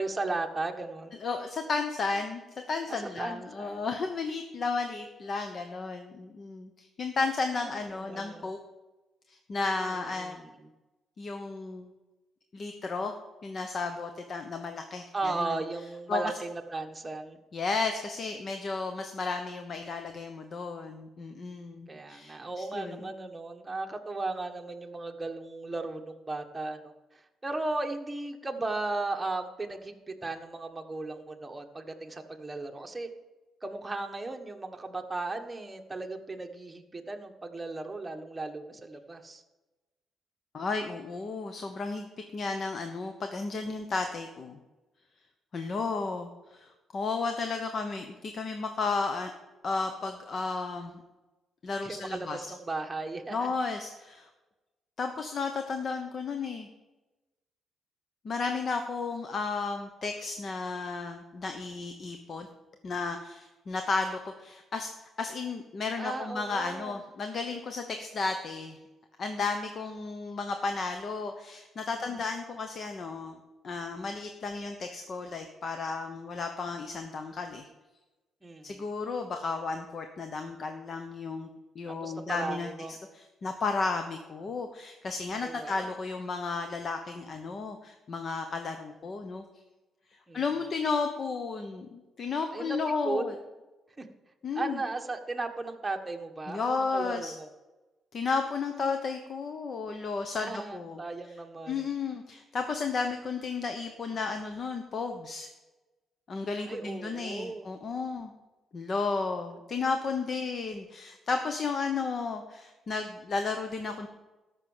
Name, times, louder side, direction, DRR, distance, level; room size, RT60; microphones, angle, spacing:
voice 1, 0.0-1.1 3.2-3.9 7.6-8.5 9.6-10.7 15.1-17.4 21.9-33.1 33.6-39.4 51.8-53.5 66.0-67.0 71.9-72.2 78.4-78.8 81.9-82.9 85.3-85.9 90.3-90.4 92.5-92.8 93.0-93.3 94.0-94.1 94.5-97.5 100.4-101.9 106.7-107.7, right 3 dB, 15° right, 4 dB, 1.4 m, -36 dB
voice 2, 1.2-2.4 2.7-8.6 9.3-10.4 11.2-11.9 12.5-13.1 13.4-15.6 16.1-16.2 17.5-23.0 40.5-44.6 45.5-49.3 49.6-51.0 51.6-52.5 53.3-54.3 55.0-56.7 58.2-62.5 62.8-64.9 65.2-68.8 69.2-73.4 73.6-77.7 78.6-81.5 81.7-82.7 83.1-89.4 90.3-93.3 94.4-94.8 96.5-97.3 98.1-101.0 101.7-105.5 106.3-108.3 108.7-114.1, left 4 dB, 50° left, 6 dB, 1.0 m, -33 dB
13.0 x 6.3 x 7.3 m, 1.1 s
cardioid pair, 90°, 0 cm